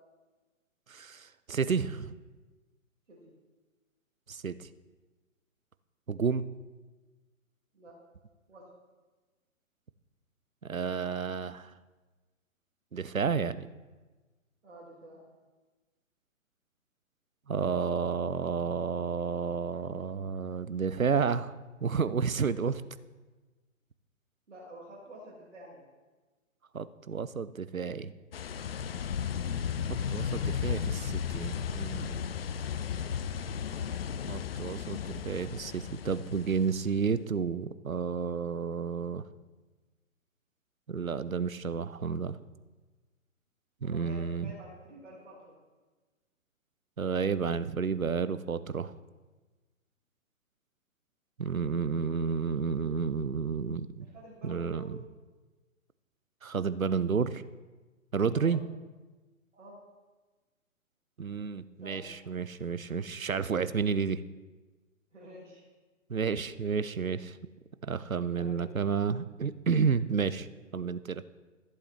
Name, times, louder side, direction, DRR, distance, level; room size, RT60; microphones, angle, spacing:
voice 1, 0.9-2.1 4.3-4.7 6.1-6.4 10.7-11.7 12.9-13.7 17.5-21.5 21.8-22.8 26.7-28.1 30.1-32.3 34.3-35.0 35.2-39.2 40.9-42.4 43.8-44.5 47.0-48.9 51.4-54.1 54.4-55.0 56.4-57.4 58.1-58.6 61.2-64.2 66.1-67.4 67.8-70.5 70.7-71.2, right 6 dB, 90° right, 14 dB, 0.7 m, -31 dB
voice 2, 14.6-15.3 24.5-25.8 43.8-45.6 54.1-54.9 58.3-58.6 59.5-59.8 61.8-62.1 65.1-65.6 68.3-68.7, right 1 dB, 60° right, -4 dB, 3.2 m, -49 dB
sound 1, 28.3-37.0, left 8 dB, 50° left, 0.5 m, -34 dB
14.0 x 7.8 x 3.7 m, 1.3 s
figure-of-eight pair, 125°, 40 cm